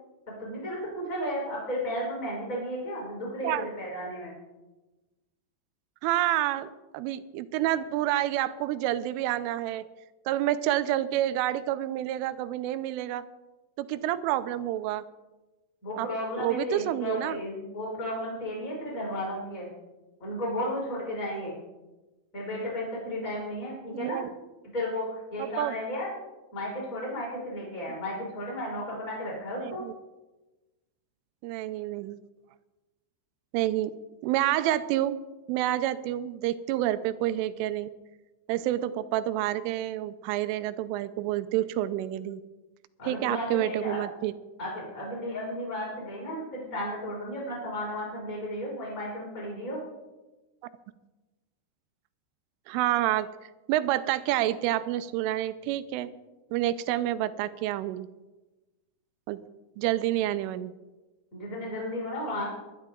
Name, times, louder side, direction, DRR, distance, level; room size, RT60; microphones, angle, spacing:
voice 1, 0.4-4.3 15.8-19.7 20.2-21.5 22.3-24.2 24.6-26.1 26.5-29.8 43.0-44.1 44.6-49.8 61.3-62.5, left 1 dB, 15° left, -4 dB, 5.7 m, -34 dB
voice 2, 6.0-9.9 10.3-13.2 13.8-15.0 16.0-16.1 16.4-17.4 23.9-24.3 25.4-25.7 29.6-29.9 31.4-32.2 33.5-33.9 34.2-35.2 35.5-37.9 38.5-42.4 43.1-44.3 52.7-53.3 53.7-56.1 56.5-58.1 59.3-59.4 59.8-60.7, right 13 dB, 85° right, 14 dB, 3.1 m, -28 dB
21.0 x 11.0 x 3.8 m, 1.1 s
omnidirectional pair, 5.6 m